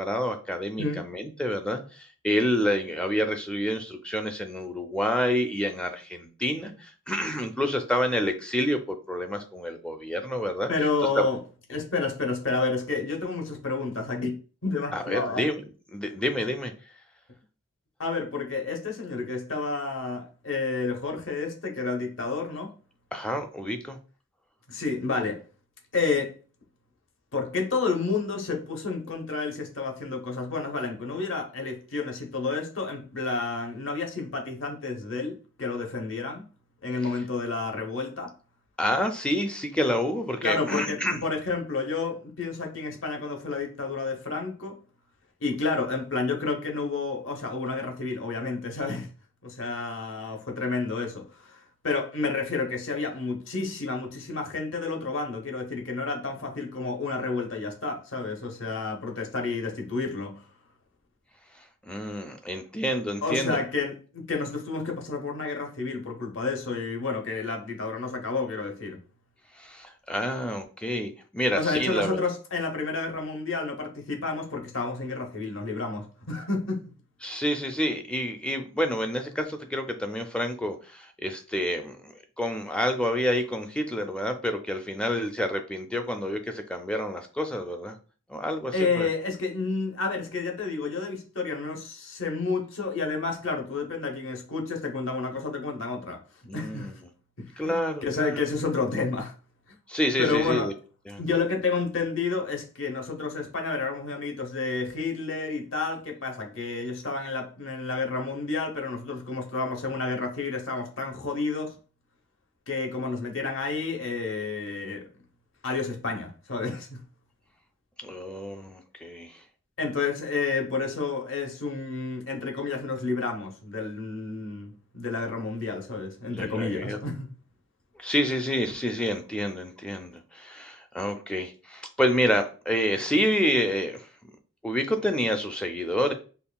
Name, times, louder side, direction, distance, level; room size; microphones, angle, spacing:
voice 1, 0.0-10.7 11.2-11.3 14.9-15.6 15.9-16.7 23.1-24.0 38.8-41.2 61.6-63.6 69.5-72.2 77.2-88.0 88.3-89.1 96.5-97.0 97.6-98.4 99.9-100.7 101.1-101.2 118.0-119.4 126.4-127.0 128.0-134.1 134.6-136.1, equal, 5° left, 0.4 m, -28 dB
voice 2, 10.7-11.4 11.7-15.4 18.0-22.7 24.7-25.4 25.9-26.3 27.3-36.5 36.8-38.3 40.4-44.8 45.4-49.1 49.4-60.4 63.2-69.0 71.5-76.8 88.7-96.2 96.5-96.9 97.4-99.3 100.2-100.7 101.2-111.7 112.7-115.1 115.6-117.0 119.8-127.3, left 4 dB, 70° left, 0.9 m, -30 dB
5.4 x 2.3 x 2.3 m
head